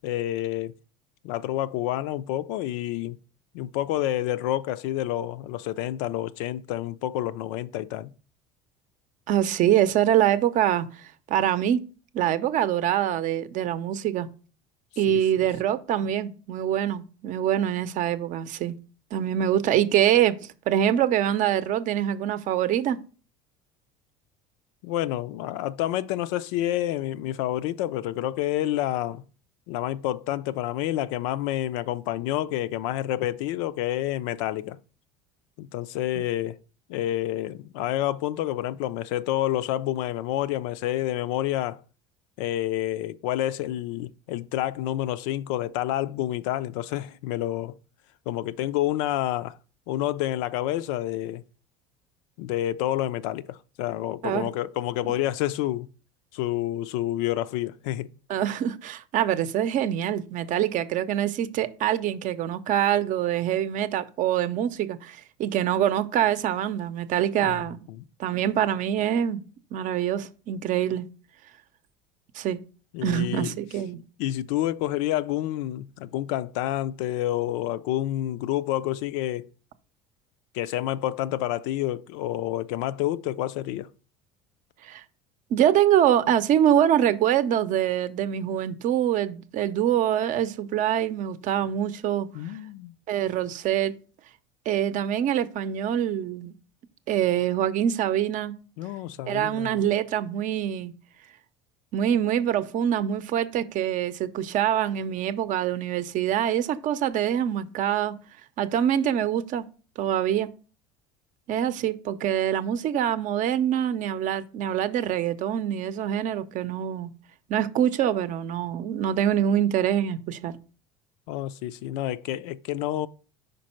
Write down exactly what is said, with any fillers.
eh, la trova cubana un poco y, y un poco de, de rock así de los, los setenta los ochenta un poco los noventa y tal. Ah, sí, esa era la época, para mí, la época dorada de, de la música. Sí, Y sí, de sí. rock también, muy bueno, muy bueno en esa época, sí. También me gusta. ¿Y qué, por ejemplo, qué banda de rock tienes alguna favorita? Bueno, a- actualmente no sé si es mi, mi favorita, pero creo que es la, la más importante para mí, la que más me, me acompañó, que, que más he repetido, que es Metallica. Entonces, eh, ha llegado a punto que, por ejemplo, me sé todos los álbumes de memoria, me sé de memoria eh, cuál es el, el track número cinco de tal álbum y tal. Entonces, me lo, como que tengo una, un orden en la cabeza de, de todo lo de Metallica. O sea, co- como, Ah, que, como que podría ser su, su, su biografía. ah, ah, pero eso es genial, Metallica. Creo que no existe alguien que conozca algo de heavy metal o de música y que no conozca a esa banda. Metallica Ujú. también para mí es maravilloso, increíble. Sí, Y, así que... y si tú escogerías algún, algún cantante o algún grupo, algo así que, que sea más importante para ti o, o el que más te guste, ¿cuál sería? Yo tengo así muy buenos recuerdos de, de mi juventud, el, el dúo El Supply me gustaba mucho, Mm. eh, Rosette, eh, también el español, eh, Joaquín Sabina, No, eran Sabina. unas letras muy, muy, muy profundas, muy fuertes que se escuchaban en mi época de universidad y esas cosas te dejan marcado. Actualmente me gusta todavía. Es así, porque de la música moderna, ni hablar, ni hablar de reggaetón, ni de esos géneros que no, no escucho, pero no, no tengo ningún interés en escuchar. Oh, sí, sí, no, es que, es que no.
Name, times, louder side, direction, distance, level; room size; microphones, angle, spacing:
voice 1, 0.0-0.7 1.2-3.2 3.5-8.1 15.1-15.2 24.8-29.2 29.7-34.8 35.6-36.6 36.9-41.8 42.4-47.8 48.3-49.6 49.9-51.4 52.4-55.9 56.3-58.1 67.4-67.6 67.9-68.1 72.9-73.6 74.2-79.5 80.5-83.9 92.3-92.9 98.8-99.8 121.3-123.1, left 13 dB, 75° left, 0.4 m, -28 dB
voice 2, 9.3-11.8 12.1-14.3 15.0-18.7 19.1-20.3 20.7-23.0 54.2-54.5 58.3-67.8 68.2-69.4 69.7-71.0 72.3-72.6 73.0-74.0 84.8-85.0 85.5-92.3 93.1-93.9 94.7-96.5 97.1-98.5 99.3-100.9 101.9-108.1 108.6-109.6 110.0-110.5 111.5-117.1 117.5-120.5, right 10 dB, 55° right, 0.6 m, -24 dB
5.2 x 4.3 x 4.3 m
hypercardioid pair, 85°, 16 cm